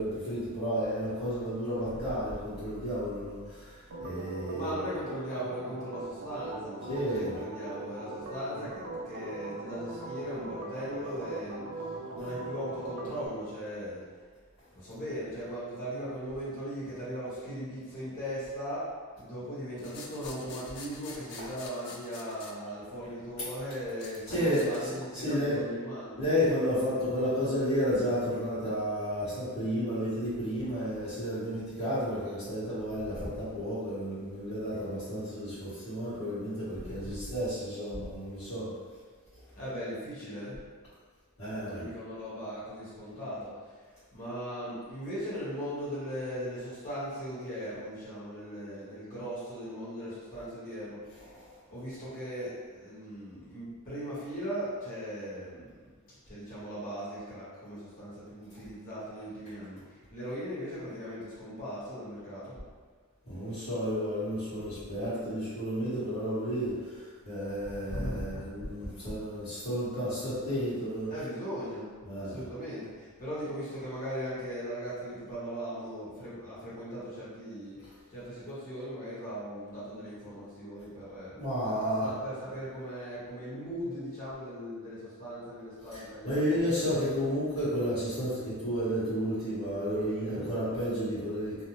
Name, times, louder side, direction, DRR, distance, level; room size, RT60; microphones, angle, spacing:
voice 1, 0.0-4.7 6.9-7.3 24.3-24.7 25.1-25.6 26.2-38.7 41.4-41.8 51.3-51.5 63.3-71.1 72.0-72.4 81.4-82.1 85.9-86.0 86.2-91.6, equal, 60° left, -16 dB, 1.2 m, -32 dB
Organ, 3.9-13.3, right 2 dB, 55° right, 0.4 m, -41 dB
voice 2, 4.5-11.9 12.1-14.0 14.7-26.2 33.1-33.3 37.0-37.2 39.5-40.6 41.6-43.7 44.1-51.3 51.7-55.9 56.2-62.6 67.6-68.5 69.1-69.2 71.1-71.9 72.1-77.8 78.1-86.8 90.2-90.6, equal, 40° left, -10 dB, 1.1 m, -38 dB
sound 1, 19.8-22.5 23.9-25.1, left 4 dB, 80° left, 0.4 m, -47 dB
2.6 x 2.0 x 3.0 m, 1.5 s
head